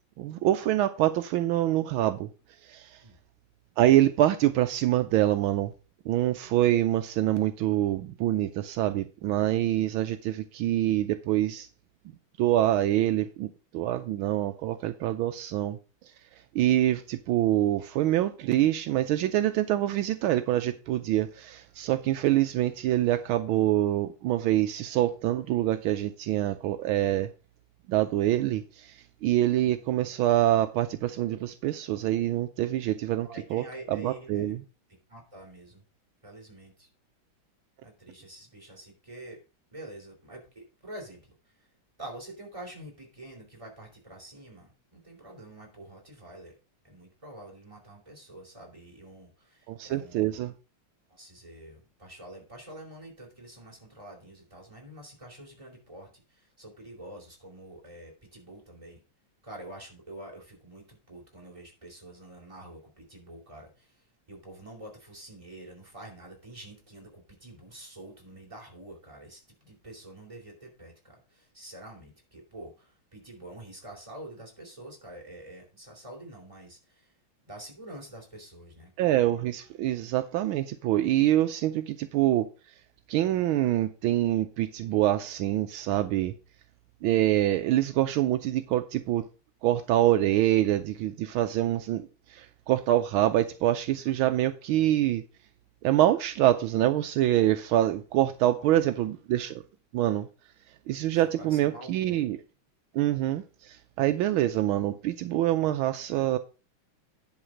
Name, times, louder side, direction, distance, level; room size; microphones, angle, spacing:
voice 1, 0.2-2.3 2.6-3.0 3.8-5.7 6.1-11.7 12.4-15.8 16.5-27.3 27.9-34.6 49.7-50.5 79.0-82.5 83.1-86.3 87.0-89.3 89.6-95.2 95.8-99.6 99.9-100.3 100.9-102.4 102.9-106.4, right 13 dB, 80° right, 1.4 m, -25 dB
voice 2, 33.2-34.6 35.1-35.8 36.2-36.9 37.8-39.4 39.7-41.4 42.0-46.6 46.8-50.5 51.1-59.0 59.4-77.1 77.4-78.9 98.6-98.9 101.4-102.2, right 1 dB, 15° right, 3.5 m, -47 dB
10.5 x 3.9 x 6.3 m
omnidirectional pair, 2.3 m